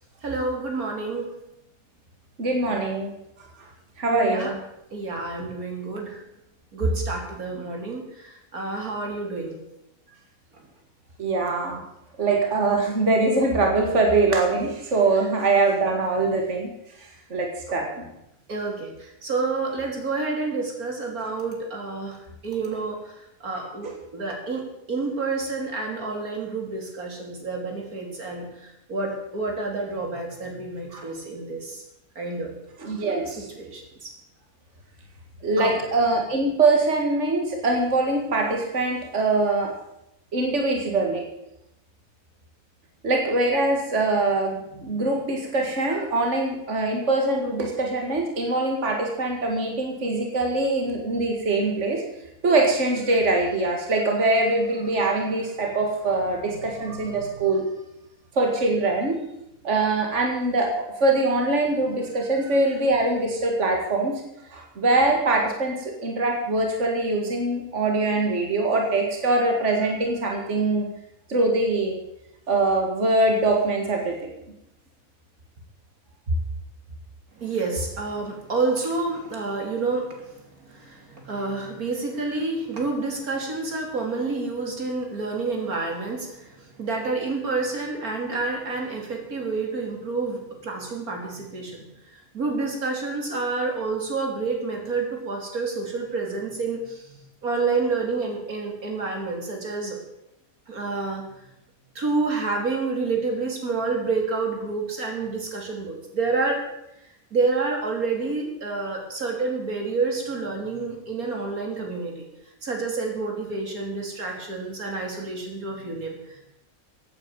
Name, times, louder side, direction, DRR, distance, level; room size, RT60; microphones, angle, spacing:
voice 1, 0.2-1.3 4.1-4.5 4.9-6.2 6.7-9.5 13.9-14.0 15.2-15.3 18.5-31.8 32.2-32.5 33.3-34.1 35.6-35.7 77.4-100.0 100.7-101.5 102.0-106.6 107.3-112.1 112.6-116.4, right 3 dB, 90° right, 1 dB, 3.5 m, -29 dB
voice 2, 2.4-3.1 4.0-4.6 11.2-11.8 12.2-16.7 17.3-18.0 30.9-31.1 32.8-33.5 35.4-39.7 40.3-41.2 43.0-52.0 52.4-57.7 58.3-59.2 59.6-64.1 64.5-70.9 71.3-72.0 72.5-74.3, right 2 dB, 55° right, 1 dB, 2.5 m, -23 dB
15.5 x 8.9 x 7.3 m, 0.84 s
omnidirectional pair, 1.5 m